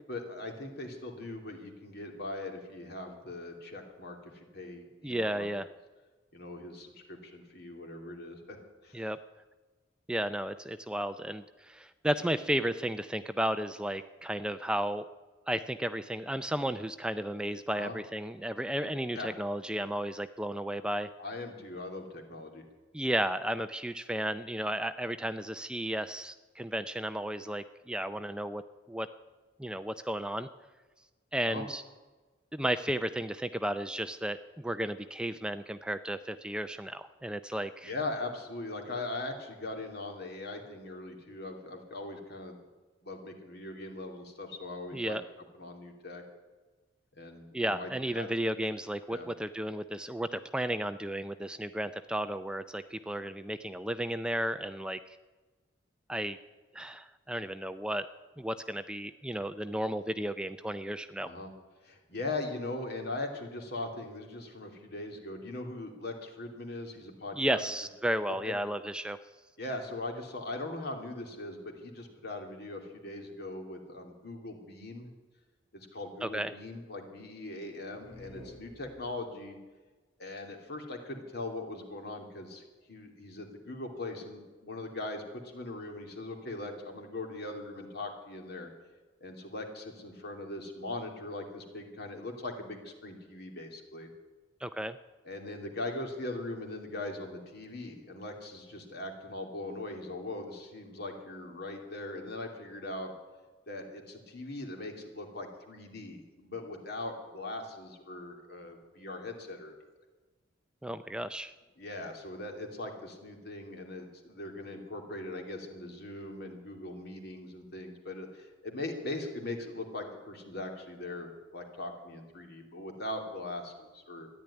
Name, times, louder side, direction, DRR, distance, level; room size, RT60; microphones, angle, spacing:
voice 1, 0.1-5.5 6.3-8.6 8.8-9.1 17.7-17.9 19.1-19.3 21.2-22.6 31.4-31.6 37.8-42.6 43.0-45.2 45.6-46.2 47.1-47.9 48.2-48.3 49.1-49.3 61.2-61.5 61.8-67.6 68.3-68.5 69.6-75.1 75.7-79.6 80.2-85.2 85.5-88.7 89.2-94.1 95.2-103.1 103.7-109.7 111.8-124.3, left 2 dB, 60° left, 3 dB, 2.7 m, -40 dB
voice 2, 5.0-5.7 8.9-9.2 10.1-15.0 15.5-21.1 22.9-28.6 28.9-29.1 29.6-30.5 31.3-31.8 32.5-37.9 44.9-45.2 47.5-55.0 56.1-56.4 56.7-58.1 58.4-61.3 67.4-69.2 76.2-76.5 94.6-95.0 110.8-111.5, right 1 dB, 5° right, 11 dB, 0.4 m, -33 dB
sound 1, 77.9-79.5, left 1 dB, 85° left, 5.9 m, -51 dB
14.0 x 10.5 x 9.7 m, 1.3 s
head